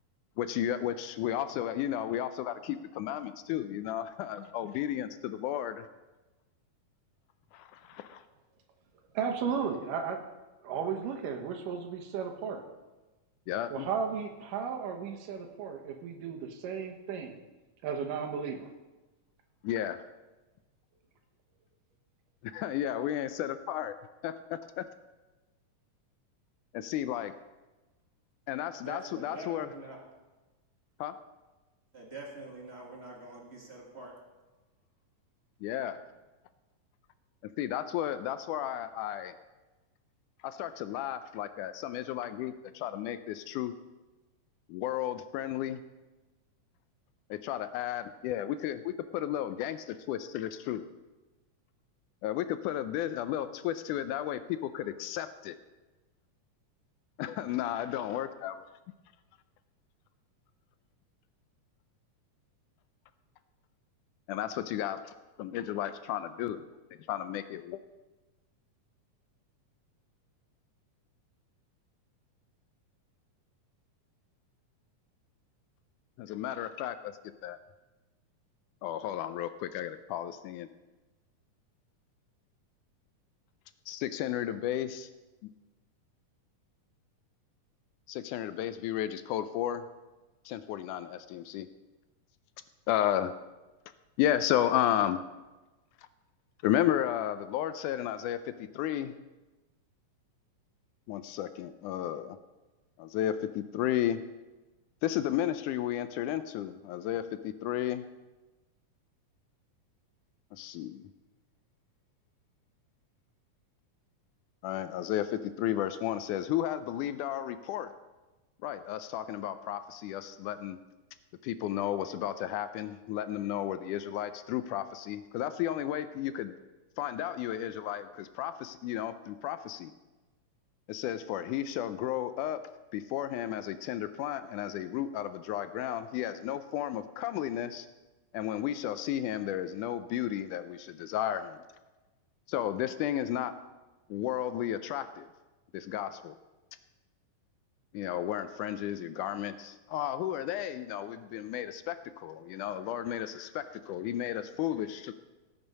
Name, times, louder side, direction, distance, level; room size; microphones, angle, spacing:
voice 1, 0.4-5.9 7.5-8.2 13.5-13.9 19.6-20.0 22.4-24.0 24.2-24.9 26.7-27.3 28.5-29.7 31.0-31.2 35.6-36.0 37.6-39.4 40.4-43.7 44.7-45.8 47.3-50.8 52.2-55.6 57.2-58.7 64.3-66.6 67.1-67.8 76.2-77.1 77.4-77.6 78.8-80.7 83.9-85.1 85.4-85.5 88.1-89.8 90.5-91.7 92.9-93.3 94.2-95.2 96.6-99.1 101.1-102.4 103.0-104.2 105.0-108.0 110.5-111.0 114.6-117.9 118.6-120.8 121.4-126.5 127.0-129.9 130.9-132.6 132.9-137.9 138.3-141.6 142.5-143.5 144.1-145.3 145.7-146.4 147.9-155.1, left 11 dB, 80° left, 2.0 m, -33 dB
voice 2, 9.1-10.2 10.6-12.6 13.7-17.4 17.8-18.7, right 6 dB, 85° right, 2.8 m, -34 dB
voice 3, 28.8-30.0 31.9-34.2, right 2 dB, 35° right, 1.1 m, -45 dB
17.5 x 6.2 x 5.4 m
omnidirectional pair, 3.7 m